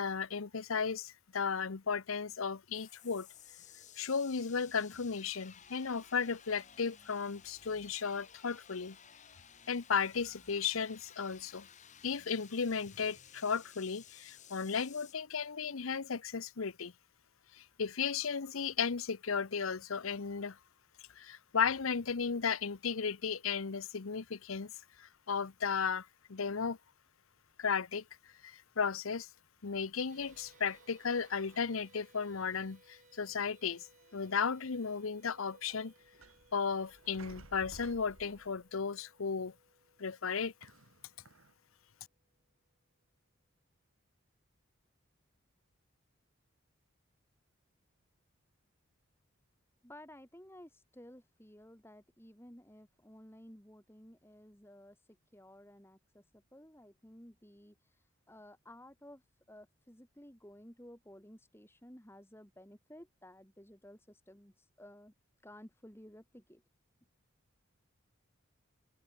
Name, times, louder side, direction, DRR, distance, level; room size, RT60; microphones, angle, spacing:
voice 1, 0.0-3.3 4.0-9.0 9.7-11.7 12.0-16.9 17.5-20.6 21.2-24.7 25.0-26.8 27.6-28.0 28.4-29.3 29.6-33.9 34.1-35.9 36.5-39.5 40.0-40.5, left 6 dB, 85° left, 0.8 m, -35 dB
sound 1, 2.7-15.1, left 8 dB, 35° left, 2.5 m, -57 dB
sound 2, 30.1-42.4, right 3 dB, 40° right, 4.5 m, -66 dB
sound 3, 30.2-31.9 33.1-33.7 34.0-34.6 35.0-38.9 40.6-41.5, right 2 dB, 85° right, 2.8 m, -58 dB
voice 2, 49.8-65.1 65.4-66.6, left 1 dB, 10° left, 3.8 m, -55 dB
open air
head